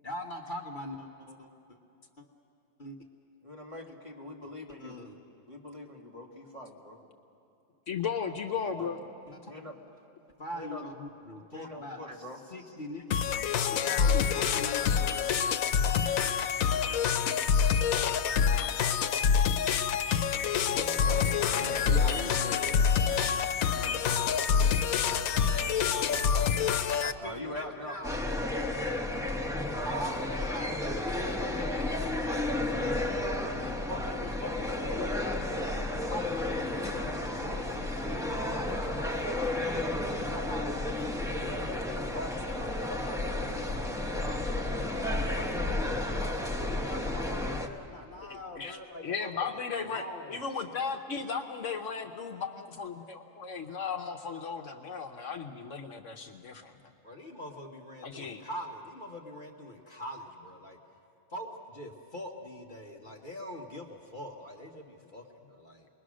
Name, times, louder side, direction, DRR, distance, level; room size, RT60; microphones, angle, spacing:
voice 1, 0.0-1.8 2.2-2.3 2.8-3.0 4.8-5.2 9.3-9.5 10.4-13.2 13.7-15.4 16.9-17.2 20.8-20.9 21.5-22.3 22.6-22.7 23.1-23.8 27.0-28.1 29.8-30.8 31.0-32.4 32.6-35.8 36.1-46.3 46.8-50.5 57.0-60.8 61.3-65.9, left 1 dB, 40° left, 1 dB, 1.4 m, -43 dB
voice 2, 3.4-5.0 5.5-7.0 8.6-9.0 9.4-9.7 10.5-10.8 11.5-12.4 21.0-22.7 27.2-28.0, left 1 dB, 25° right, -2 dB, 2.1 m, -43 dB
voice 3, 7.9-9.0 48.6-48.8 49.0-50.0 50.3-56.7 58.0-58.4, left 6 dB, 65° left, 5 dB, 1.2 m, -35 dB
sound 1, 13.1-27.1, left 7 dB, 85° left, 1.1 m, -26 dB
sound 2, 20.6-26.8, right 2 dB, 50° right, 1.4 m, -43 dB
sound 3, 28.0-47.7, left 2 dB, 5° right, 1.0 m, -32 dB
28.0 x 21.5 x 6.3 m, 2.7 s
omnidirectional pair, 1.4 m